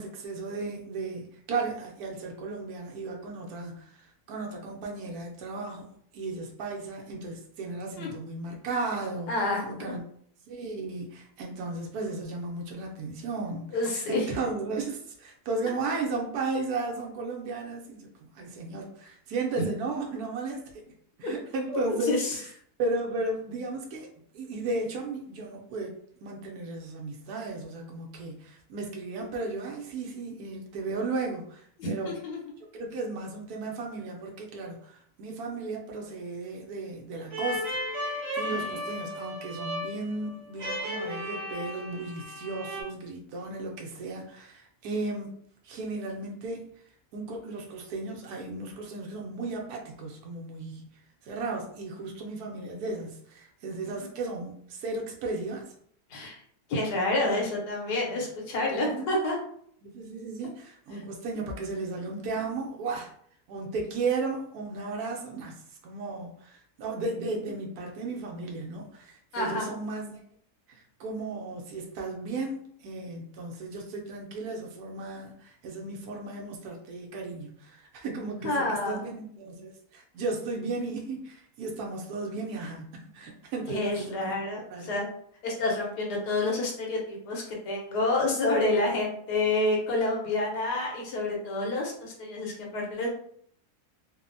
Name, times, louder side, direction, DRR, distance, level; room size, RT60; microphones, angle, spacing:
voice 1, 0.0-5.9 6.1-9.3 9.6-10.0 10.5-20.8 21.2-22.4 22.8-32.1 32.7-45.3 45.6-46.7 47.1-50.9 51.2-55.7 57.2-57.4 58.7-59.1 59.8-63.1 63.5-70.2 70.7-84.3 84.7-84.9, right 3 dB, 75° right, 0 dB, 1.1 m, -35 dB
voice 2, 9.3-9.9 13.7-14.2 19.6-19.7 21.2-21.3 21.7-22.4 31.8-32.4 38.5-38.8 53.8-54.1 56.1-56.4 56.7-59.4 69.3-69.7 78.4-79.0 83.7-85.1 85.4-93.1, left 2 dB, 85° left, -2 dB, 1.4 m, -29 dB
sound 1, 37.3-42.8, equal, 55° right, 0.8 m, -35 dB
3.3 x 2.0 x 2.5 m, 0.64 s
omnidirectional pair, 1.7 m